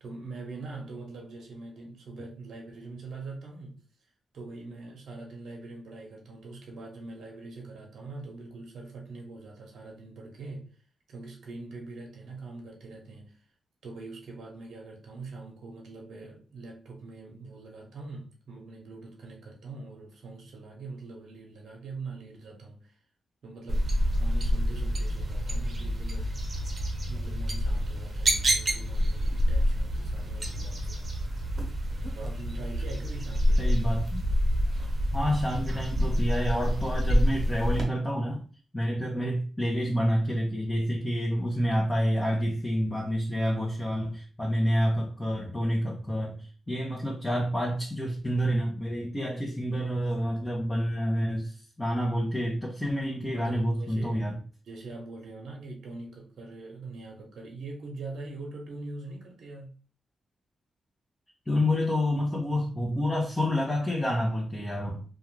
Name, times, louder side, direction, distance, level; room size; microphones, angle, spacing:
voice 1, 0.0-3.8 4.3-10.8 11.1-13.4 13.8-23.0 23.4-26.3 27.1-31.1 32.1-33.9 39.0-39.4 53.3-54.3 54.6-59.7, right 3 dB, 75° right, 0.7 m, -43 dB
sound 1, 23.7-37.8, equal, 45° right, 0.8 m, -27 dB
voice 2, 33.6-34.2 35.1-38.4 38.7-54.4 61.5-65.0, equal, 15° left, 0.7 m, -28 dB
2.4 x 2.3 x 3.1 m
cardioid pair, 70°, 0 cm